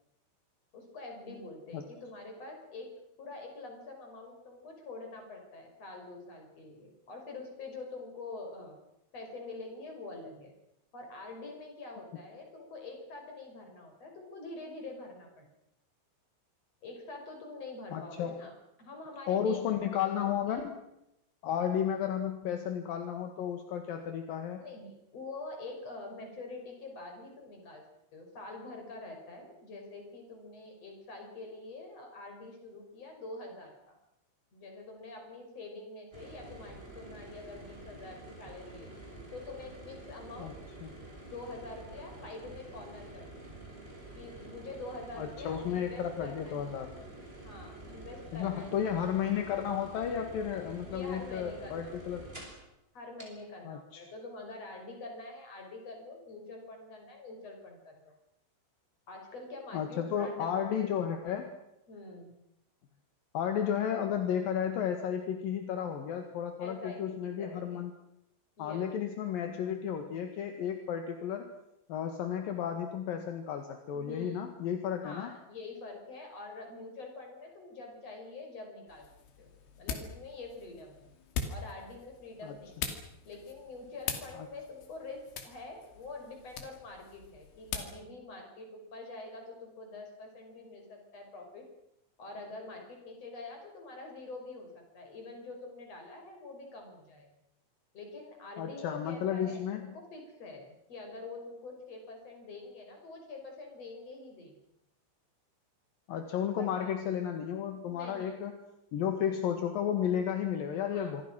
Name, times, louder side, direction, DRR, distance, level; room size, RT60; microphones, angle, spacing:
voice 1, 0.7-2.9 3.2-8.8 9.1-10.6 10.9-15.5 16.8-18.5 18.8-19.7 20.2-20.6 24.6-27.8 28.1-34.0 34.5-38.9 39.3-40.5 41.2-43.5 44.1-46.8 47.4-48.8 50.9-52.0 52.9-58.1 59.1-60.9 61.9-62.3 66.6-67.8 68.6-68.9 73.9-74.5 75.0-79.1 79.4-79.5 79.8-81.1 81.5-82.9 83.2-91.7 92.2-97.3 97.9-104.6 106.6-106.9 107.8-108.3 110.9-111.1, left 3 dB, 30° left, 3 dB, 6.4 m, -46 dB
voice 2, 17.9-18.5 19.3-20.8 21.4-24.6 40.4-40.5 40.8-40.9 45.2-47.0 48.3-52.3 53.6-54.0 59.7-61.6 63.3-67.9 68.6-71.5 71.9-75.3 82.4-82.6 84.3-84.5 98.6-99.9 106.1-108.6 108.9-111.2, left 8 dB, 60° left, 6 dB, 2.9 m, -33 dB
sound 1, 36.1-52.7 53.2-53.3, right 2 dB, 10° right, 6.7 m, -48 dB
sound 2, 78.9-88.1, left 6 dB, 75° left, 5.0 m, -42 dB
27.0 x 24.0 x 6.3 m, 0.85 s
omnidirectional pair, 5.8 m